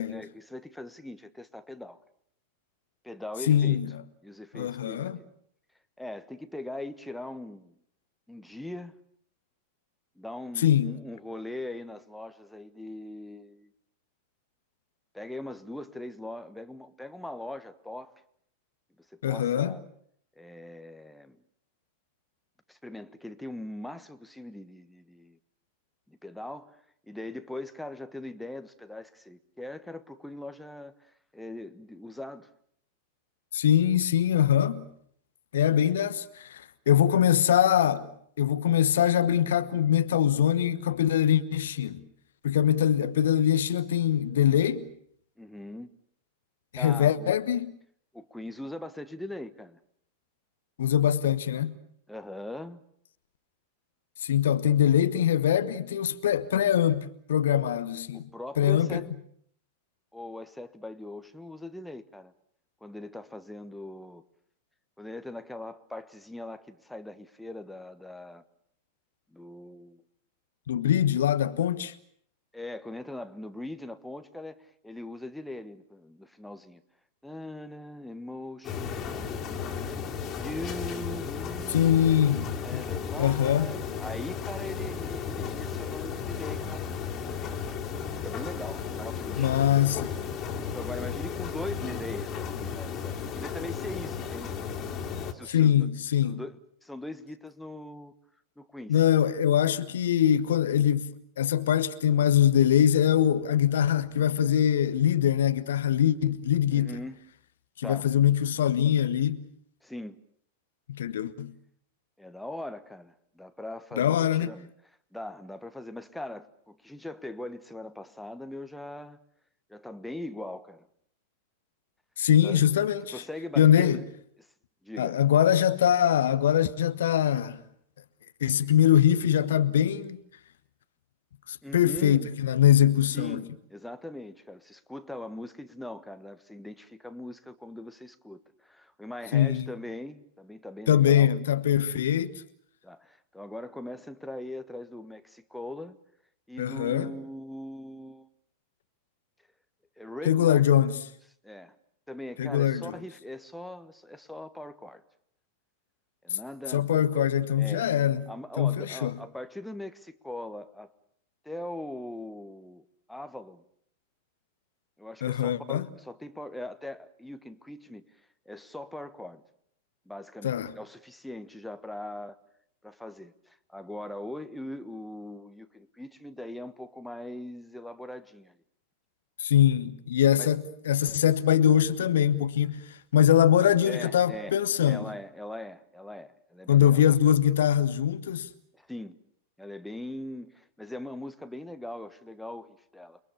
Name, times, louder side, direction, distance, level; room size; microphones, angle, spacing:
voice 1, 0.0-2.0 3.0-3.8 4.2-5.1 6.0-7.8 8.3-8.9 10.2-13.7 15.1-18.1 19.1-19.8 20.4-21.4 22.7-25.4 26.1-32.5 35.7-35.8 45.4-45.9 46.8-47.3 48.1-49.8 52.1-52.8 58.1-59.1 60.1-62.3 62.8-64.2 65.0-68.4 69.3-70.0 72.5-76.8 77.2-79.9 80.4-82.1 82.6-86.9 87.3-87.8 88.2-89.7 90.7-94.5 95.3-95.9 96.2-98.1 98.6-99.0 106.7-107.2 107.8-108.1 109.8-110.2 112.2-119.2 119.7-120.9 122.4-122.7 123.1-124.1 124.4-124.5 124.8-125.2 131.6-132.3 133.1-141.3 142.8-146.0 146.5-148.3 150.0-150.6 151.4-151.7 152.1-155.0 156.2-156.9 157.6-157.9 158.3-160.9 161.4-163.6 165.0-168.1 168.4-169.4 170.1-172.4 172.8-178.5 180.4-180.5 183.9-184.6 184.8-187.2 188.7-189.2 189.6-193.2, left 1 dB, 5° left, 1.3 m, -41 dB
voice 2, 3.5-3.9 4.5-5.2 10.6-10.9 19.2-19.7 33.5-34.8 35.5-38.1 38.4-42.0 42.4-44.9 46.7-47.7 50.8-51.8 54.2-58.3 58.6-59.0 70.7-71.9 81.7-82.8 83.2-83.7 89.4-90.1 95.5-96.4 98.9-101.1 101.4-106.9 107.8-109.4 110.9-111.5 114.0-114.5 122.2-123.1 123.6-124.0 125.0-127.6 128.4-130.2 131.5-133.4 139.3-139.7 140.9-142.4 146.6-147.1 150.2-150.9 152.4-152.9 156.7-158.2 158.6-159.1 165.2-165.9 170.4-170.7 179.4-185.1 186.7-188.5, left 10 dB, 60° left, 1.2 m, -23 dB
sound 1, 78.6-95.3, left 7 dB, 30° left, 2.9 m, -34 dB
29.0 x 22.5 x 7.1 m
figure-of-eight pair, 90°, 0 cm